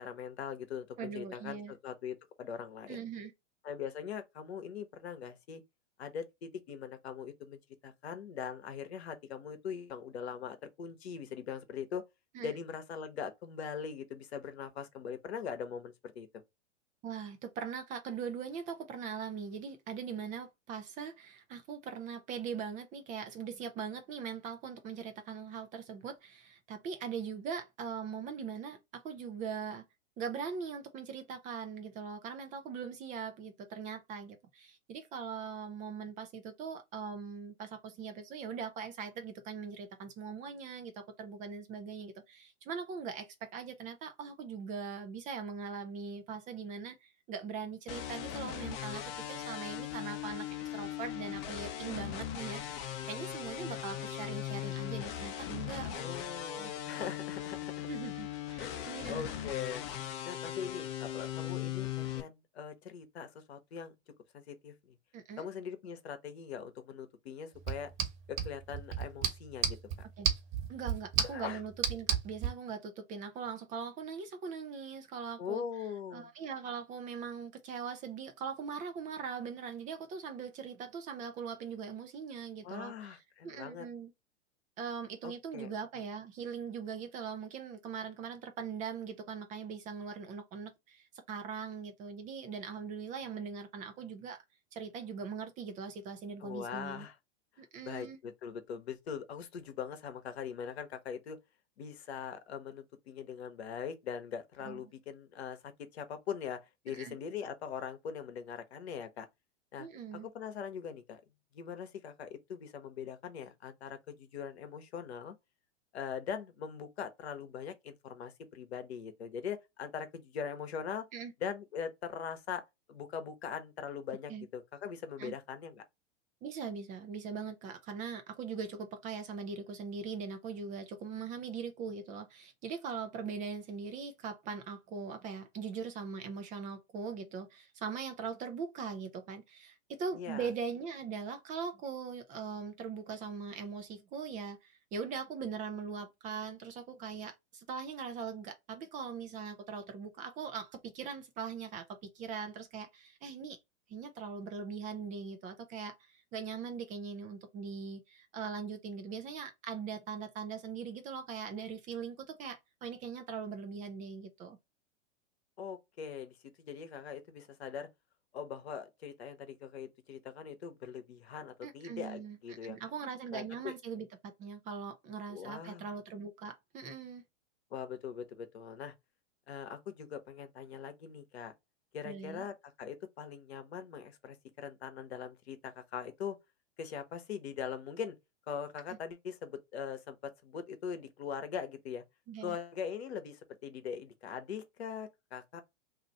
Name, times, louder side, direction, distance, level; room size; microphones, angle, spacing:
voice 1, 0.0-3.0 3.6-5.6 6.0-12.0 12.4-16.3 55.9-57.9 58.6-59.8 60.2-63.9 64.3-65.0 65.4-67.9 68.3-69.8 71.2-71.6 75.4-76.3 82.6-83.9 85.2-85.7 96.4-97.2 97.8-101.4 101.8-109.3 109.7-111.2 111.5-115.3 115.9-121.1 121.4-122.6 122.9-125.8 140.1-140.5 165.6-167.9 168.3-172.8 173.3-173.7 175.3-175.9 177.7-178.9 179.5-181.5 181.9-182.5 182.8-186.4 186.8-188.2 188.5-192.0 192.4-195.6, left 7 dB, 65° left, 1.0 m, -41 dB
voice 2, 1.0-1.7 2.9-3.3 12.3-12.5 17.0-29.8 30.2-56.1 56.6-56.7 57.9-59.2 65.1-65.5 70.2-70.3 70.7-75.6 76.1-83.2 83.4-84.1 84.8-94.4 94.7-97.1 97.6-98.2 104.6-104.8 106.9-107.2 109.8-110.3 121.1-121.3 124.3-124.5 125.2-125.3 126.4-153.6 153.9-164.6 171.6-172.4 172.6-177.2 182.0-182.4 188.9-189.0 192.3-192.6, right 6 dB, 20° right, 0.5 m, -41 dB
sound 1, 47.9-62.2, left 11 dB, 40° left, 0.8 m, -39 dB
sound 2, 67.5-72.5, right 8 dB, 40° right, 1.4 m, -35 dB
2.8 x 2.5 x 4.0 m
hypercardioid pair, 105°, 35 cm